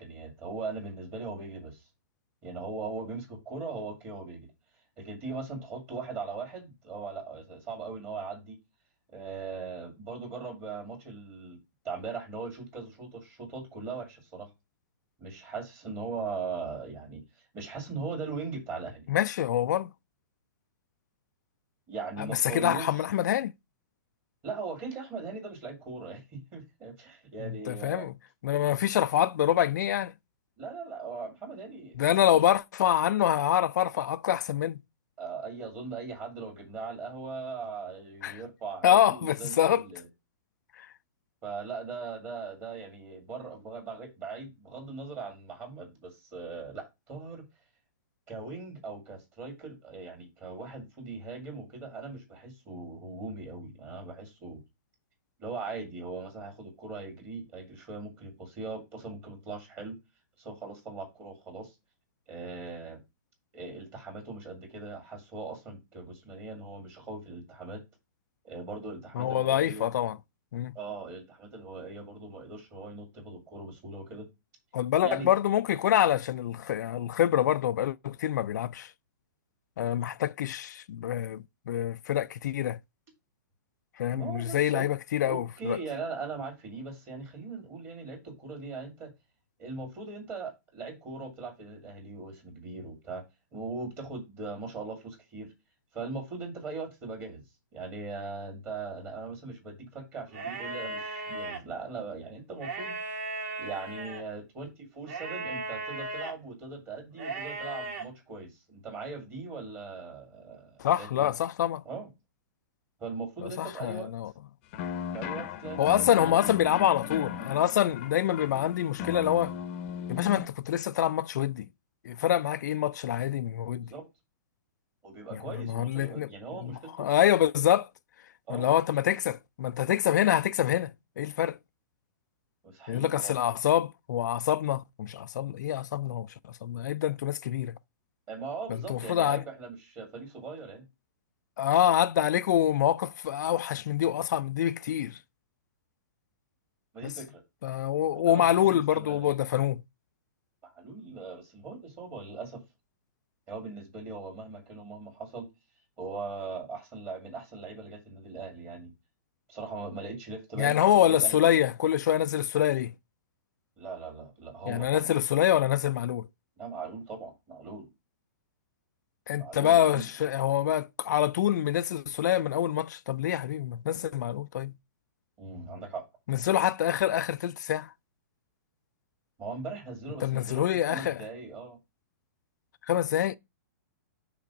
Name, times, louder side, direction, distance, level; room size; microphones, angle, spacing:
voice 1, 0.0-1.8 2.4-4.5 5.0-8.6 9.1-11.6 11.8-14.5 15.2-17.2 17.5-19.1 21.9-22.9 24.4-28.1 30.6-32.0 35.2-40.1 41.4-47.4 48.3-54.6 55.4-60.0 60.4-61.7 62.3-63.0 63.5-67.8 68.4-69.9 70.7-74.3 75.0-75.3 84.1-84.9 85.2-89.1 89.6-93.2 93.5-95.5 95.9-97.4 97.7-103.0 103.6-111.3 111.8-112.1 113.0-114.1 115.1-116.4 123.8-124.1 125.0-127.1 128.5-128.7 132.6-133.4 138.3-140.9 146.9-147.4 148.1-149.4 150.6-152.6 153.5-155.5 156.0-158.9 159.5-161.6 163.8-165.2 166.6-167.9 169.4-170.1 175.4-176.0 179.4-181.8, right 4 dB, 20° right, 2.1 m, -40 dB
voice 2, 19.1-19.9 22.4-23.5 27.4-28.1 28.4-30.1 32.0-34.8 38.2-38.4 38.8-39.8 69.2-70.2 70.5-70.7 74.7-78.9 79.8-82.8 84.0-85.8 110.8-111.8 113.6-114.3 115.8-119.5 120.1-121.7 122.1-123.9 125.3-125.4 125.7-126.3 126.6-126.7 127.0-127.9 128.5-130.9 131.2-131.6 132.9-136.3 136.6-137.7 138.9-139.4 141.6-145.2 147.0-147.1 147.6-149.8 160.6-162.9 164.7-166.3 169.3-174.7 176.3-177.9 180.2-181.2 182.9-183.4, left 11 dB, 65° left, 0.4 m, -26 dB
sound 1, 100.3-101.6 102.5-104.2 105.1-106.3 107.1-108.0, right 2 dB, 50° right, 2.1 m, -36 dB
sound 2, 114.7-120.5, left 8 dB, 40° left, 0.7 m, -37 dB
5.9 x 3.9 x 5.8 m
hypercardioid pair, 160°, 10 cm